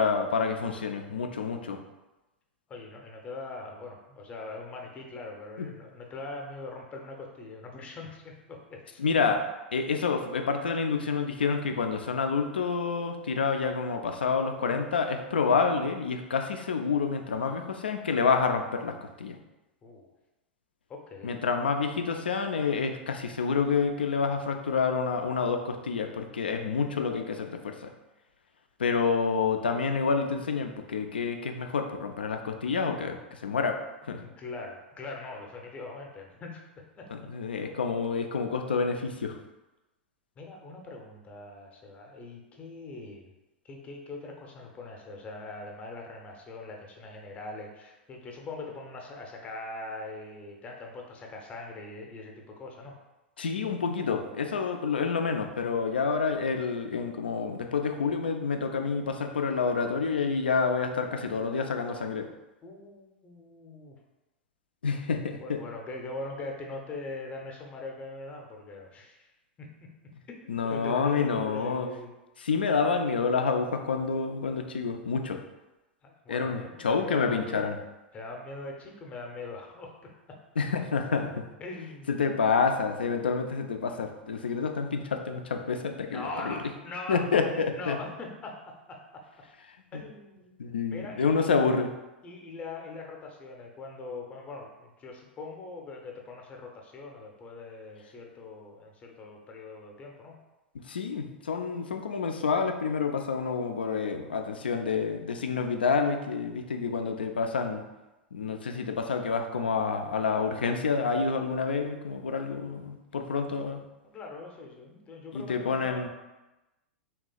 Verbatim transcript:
para que funcione, mucho, mucho. Oye, no, y no te da, bueno, o sea, un maniquí, claro, pero no, no te da miedo romper una costilla, una persona haciendo eso. Mira, eso es parte de la inducción. Nos dijeron que cuando son adultos, tirados ya como pasados los cuarenta, es probable y es casi seguro, mientras más viejos sean, que le vas a romper las costillas. Uh, okay. Mientras más viejitos sean, es casi seguro que, que le vas a fracturar una, una o dos costillas, porque es mucho lo que hay que hacer de fuerza. Pero también igual te enseñan porque qué es mejor, por romper las costillas o que, que se muera. Claro, claro, no, definitivamente. Es como, es como costo-beneficio. Mira, una pregunta, Seba. ¿Y qué, qué, qué, qué otras cosas nos ponen a hacer? O sea, además de la reanimación, las tensiones generales. Yo, yo supongo que te ponen a, sa- a sacar, eh, te, han te han puesto a sacar sangre y, y ese tipo de cosas, ¿no? Sí, un poquito, eso lo- es lo menos, pero ya ahora, el, en como después de julio, me, me toca a mí pasar por el laboratorio y ahí ya voy a estar casi todos los días sacando sangre. Uh, Bueno, bueno, qué, qué bueno que a ti no te dan esos mareos que me dan, porque es No, a mí no. terrible. Sí me daban miedo las agujas cuando, cuando chico, mucho. Ah, Era bueno, a mí, un a show mí que me me daban miedo, pincharan. me daban miedo de chico y me dan miedo ahora. Se te pasa, sí, eventualmente se te pasa. El secreto está en pincharte muchas veces hasta que No, te no, aburrís. no, no. Sí, Mira, de uno se aburre. y, y, y, la- y las rotaciones, cuando, cuando- bueno, yo supongo que, que te pones a hacer rotaciones después de cierto, en cierto periodo de tiempo, ¿no? Sí, son, son como mensuales. Primero pasa uno como por eh, atención de, de signos vitales, que viste que cuando te pasan, no sé si te pasa que vas como a, a la urgencia, ¿has ido alguna vez como por algo, por pronto, Claro, sí, sí. Yo, yo y creo que te yo, ponen, yo,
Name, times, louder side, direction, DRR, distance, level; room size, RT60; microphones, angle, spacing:
voice 1, 0.0-1.8 5.6-5.7 9.0-9.4 9.7-19.4 21.2-27.9 28.8-33.8 34.0-34.2 37.1-39.4 53.4-62.3 64.8-65.6 70.5-71.9 72.4-75.4 76.3-77.8 80.6-81.5 82.1-86.5 87.1-88.0 89.9-90.0 90.6-91.9 100.7-107.8 108.3-113.9 115.3-116.1, left 5 dB, 70° left, 5 dB, 0.4 m, -28 dB
voice 2, 2.7-9.0 19.8-20.1 20.9-21.4 34.0-37.1 40.4-43.2 43.6-52.9 62.6-64.0 65.4-69.3 69.6-69.7 70.3-72.1 76.0-77.7 78.1-80.1 81.6-82.2 86.0-89.0 89.9-90.6 90.9-91.6 92.2-100.3 114.1-116.1, left 3 dB, 25° left, 1 dB, 0.6 m, -41 dB
3.2 x 2.3 x 3.8 m, 1.0 s
figure-of-eight pair, 90°, 6 cm